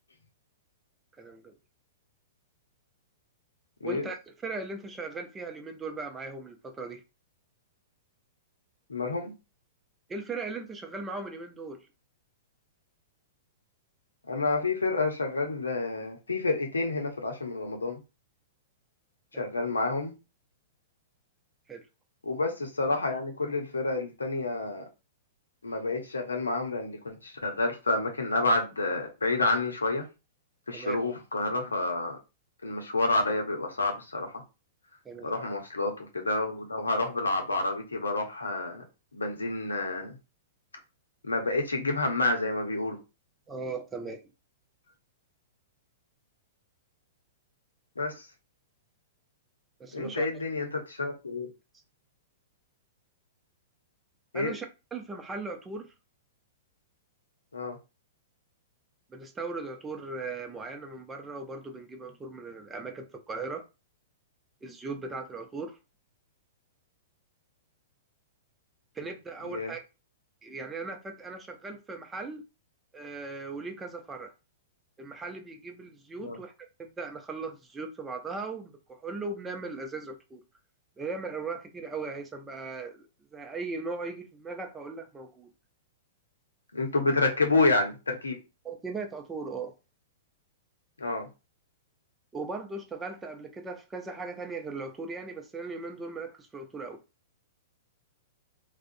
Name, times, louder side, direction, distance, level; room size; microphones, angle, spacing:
voice 1, 1.2-1.5 3.8-7.0 10.1-11.9 19.3-19.5 21.7-21.9 30.7-31.0 35.0-35.3 43.5-44.2 49.8-50.3 54.3-54.7 54.9-55.9 59.1-63.7 64.6-65.8 68.9-69.8 70.4-72.4 72.9-74.3 75.0-80.4 81.0-83.0 83.3-85.5 88.6-89.7 92.3-97.0, right 3 dB, 15° right, 0.4 m, -38 dB
voice 2, 8.9-9.3 14.2-18.0 19.3-20.1 22.2-24.8 25.6-30.0 30.7-32.2 32.6-34.4 35.2-38.8 39.1-40.2 41.2-43.0 48.0-48.3 49.9-51.5 54.3-54.5 57.5-57.8 69.4-69.7 76.2-76.4 86.7-88.4 91.0-91.3, left 2 dB, 85° left, 0.6 m, -29 dB
2.4 x 2.0 x 2.5 m
hypercardioid pair, 110°, 0 cm